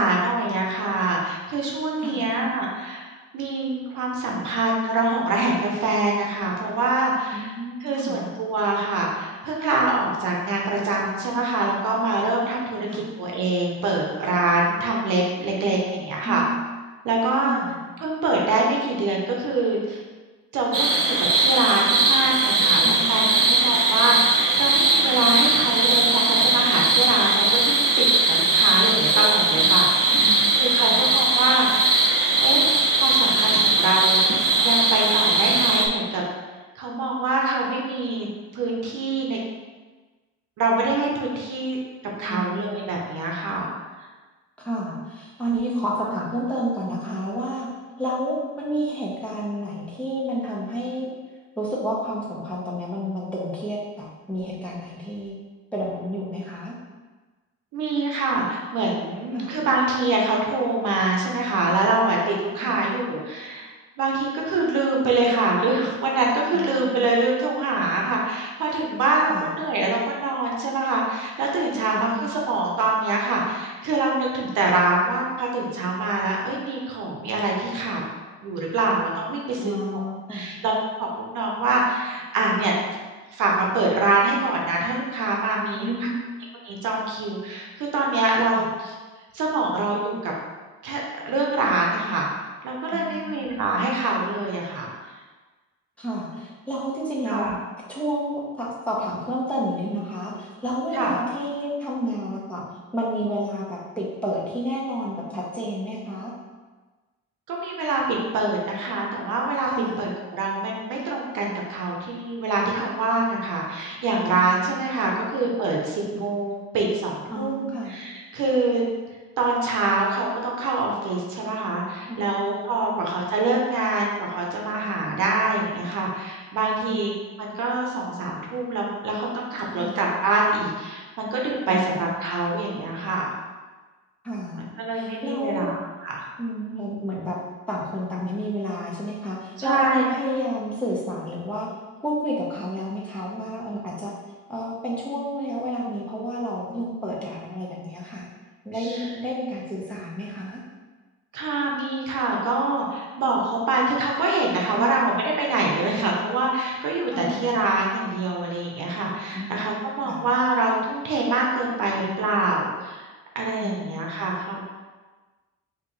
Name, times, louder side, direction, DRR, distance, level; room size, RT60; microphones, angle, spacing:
voice 1, 0.0-3.1 3.3-7.5 7.8-16.4 17.0-17.6 18.0-20.0 20.5-30.1 30.6-31.9 32.4-32.6 33.0-36.2 36.8-39.4 40.6-41.8 42.2-43.7 57.7-63.7 64.0-78.0 78.4-80.0 80.3-80.7 81.0-82.7 83.3-86.1 86.6-88.9 89.3-90.3 90.8-92.3 92.6-94.9 97.3-97.5 100.9-101.1 107.5-118.9 119.4-127.1 127.4-133.3 134.6-136.2 139.6-140.1 148.8-149.0 151.3-163.1 163.3-164.7, right 2 dB, 85° right, -1 dB, 0.9 m, -24 dB
voice 2, 2.0-2.3 7.3-8.2 12.9-13.0 15.6-15.9 16.2-16.6 17.3-17.8 22.8-23.5 30.2-31.1 35.5-35.6 42.3-42.8 44.6-47.7 48.0-51.1 51.6-55.4 55.7-56.7 59.3-59.6 61.8-62.8 66.5-67.1 69.3-69.5 71.9-72.5 79.6-80.5 85.7-86.3 88.5-88.7 92.9-93.5 96.0-97.5 97.9-102.6 102.9-106.3 109.6-110.0 114.3-114.8 115.2-115.3 116.2-116.3 117.3-117.9 122.1-122.5 122.8-123.1 126.9-127.1 129.8-130.1 131.7-132.3 134.2-134.6 134.9-135.6 136.4-137.4 137.7-141.7 142.0-144.1 144.5-148.3 148.6-150.6 154.7-155.2 157.1-157.5 159.3-159.6 160.0-160.2 163.6-164.0, equal, 5° left, -6 dB, 1.3 m, -30 dB
sound 1, 20.7-35.9, right 3 dB, 50° right, 0.7 m, -19 dB
4.9 x 3.0 x 3.1 m, 1.3 s
cardioid pair, 90°, 30 cm